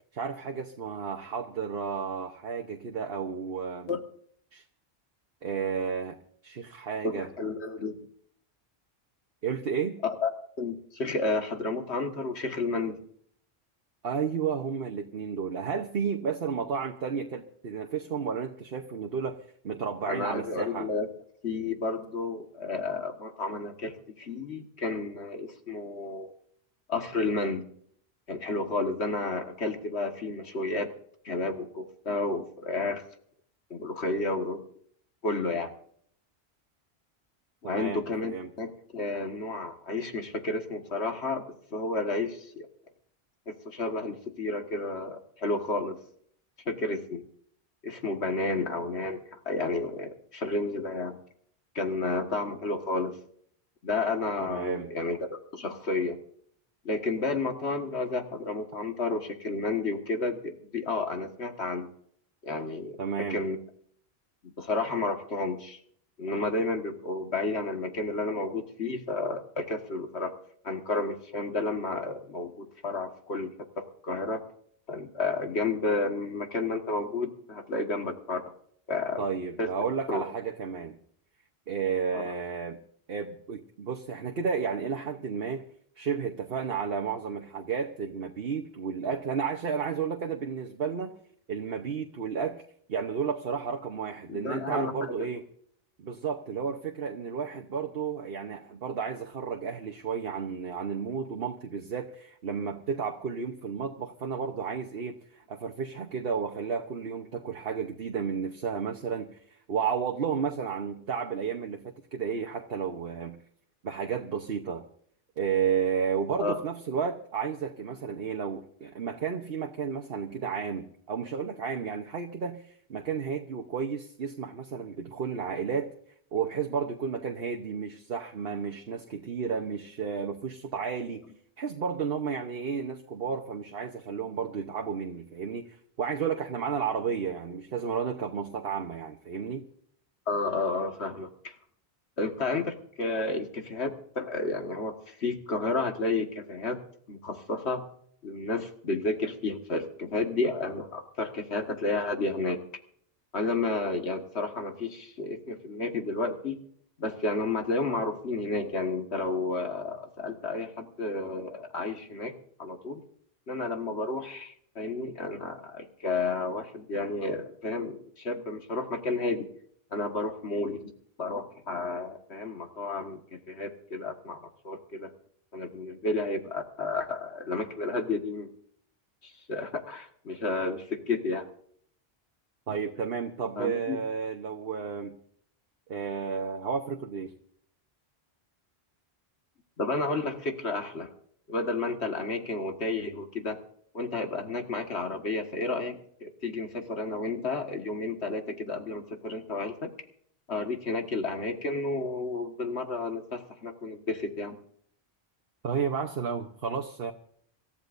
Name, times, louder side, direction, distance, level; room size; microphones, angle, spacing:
voice 1, 0.1-3.9 4.5-4.6 5.4-6.2 6.4-7.3 9.4-10.0 14.0-20.9 37.6-38.5 54.4-54.9 63.0-63.4 79.2-81.0 81.7-82.8 83.1-85.6 86.0-91.2 91.5-92.6 92.9-95.4 96.0-113.4 113.8-114.8 115.4-125.9 126.3-131.2 131.6-139.7 182.7-185.2 185.9-187.3 205.6-207.1, right 6 dB, 65° right, 1.2 m, -32 dB
voice 2, 7.0-8.0 10.0-10.3 10.6-13.0 20.1-21.1 21.4-26.3 26.9-27.7 28.3-30.9 31.2-33.0 33.7-34.6 35.2-35.7 37.6-41.4 41.7-42.7 43.5-46.0 46.7-47.2 47.8-51.2 51.8-53.2 53.8-56.2 56.9-61.9 62.4-63.6 64.4-65.8 66.2-70.3 70.6-73.5 73.8-74.4 74.9-78.4 78.9-79.2 79.6-79.7 80.1-80.3 82.1-82.3 94.3-95.1 116.4-116.6 140.3-141.5 142.2-146.8 147.1-147.8 148.2-152.6 153.3-156.6 157.0-162.3 162.6-163.0 163.5-169.5 169.9-170.9 171.2-175.1 175.5-178.5 179.2-181.4 183.6-184.0 189.8-191.1 191.5-193.6 193.9-199.9 200.5-204.6, left 3 dB, 90° left, 1.9 m, -31 dB
26.5 x 14.0 x 2.6 m
omnidirectional pair, 1.1 m